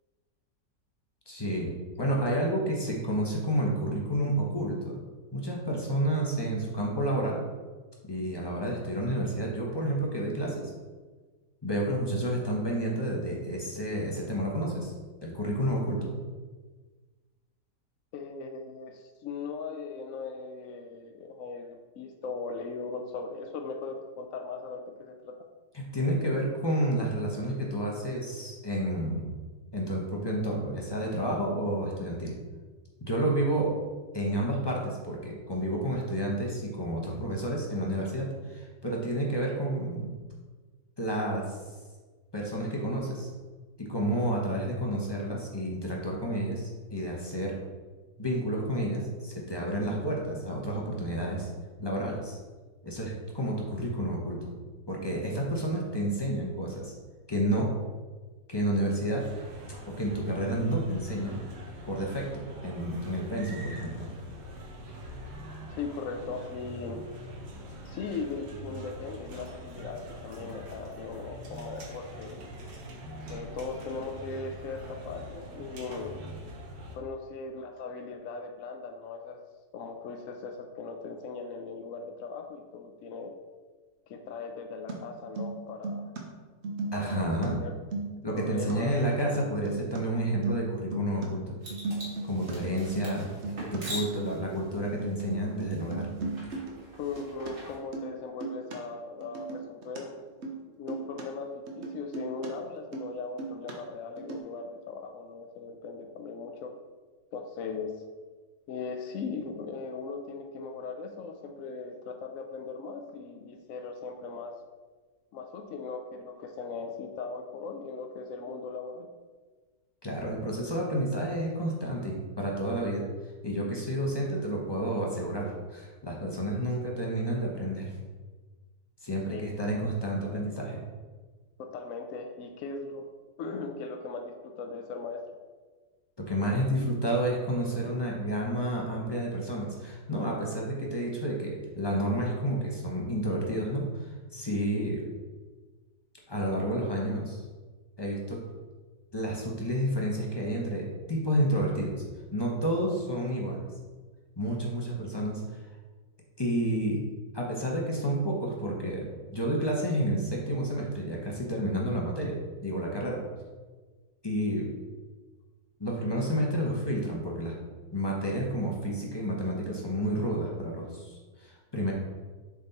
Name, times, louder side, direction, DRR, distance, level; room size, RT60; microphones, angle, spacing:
voice 1, 1.3-1.7 2.0-5.0 5.3-7.4 8.1-10.7 11.6-14.9 15.2-16.1 25.7-29.3 29.7-32.4 33.0-33.7 34.1-40.1 41.0-41.6 42.3-43.3 43.8-47.6 48.2-51.5 51.8-52.4 52.8-54.4 54.9-56.9 57.3-57.7 58.5-59.2 60.0-61.4 61.9-64.1 86.9-87.6 88.2-91.6 92.2-93.3 93.7-96.1 120.0-123.0 123.4-127.9 129.0-130.8 136.2-145.0 146.3-147.4 148.0-148.4 149.1-152.0 152.3-153.6 154.4-155.4 156.4-157.0 157.3-163.2 164.2-164.7 165.8-167.5 167.9-171.9, right 1 dB, 20° left, -2 dB, 0.7 m, -30 dB
voice 2, 18.1-25.3 65.7-67.0 67.8-72.4 73.3-76.2 76.9-79.4 79.7-83.3 84.1-86.1 86.9-87.3 87.6-87.7 88.3-89.0 92.4-92.8 97.0-100.1 100.8-101.5 101.8-106.7 107.3-107.9 108.7-114.5 115.3-119.1 129.3-129.7 131.6-133.1 133.4-135.2, left 4 dB, 70° left, 4 dB, 0.8 m, -39 dB
sound 1, 59.2-77.0, equal, 75° right, 1.6 m, -43 dB
sound 2, 84.9-85.0 85.2-86.2 86.5-87.5 87.8-88.7 89.2-90.0 90.3-91.3 91.6-92.5 92.8-93.2 93.4-93.8 94.4-94.5 94.7-94.8 95.0-97.5 97.8-98.1 98.4-98.8 99.2-100.0 100.3-100.6 100.9-101.2 101.7-102.5 102.8-103.1 103.4-103.7 104.2-104.4, right 3 dB, 50° right, 0.9 m, -36 dB
sound 3, 91.6-97.8, equal, 35° right, 1.5 m, -43 dB
7.0 x 3.9 x 4.1 m, 1.4 s
omnidirectional pair, 1.9 m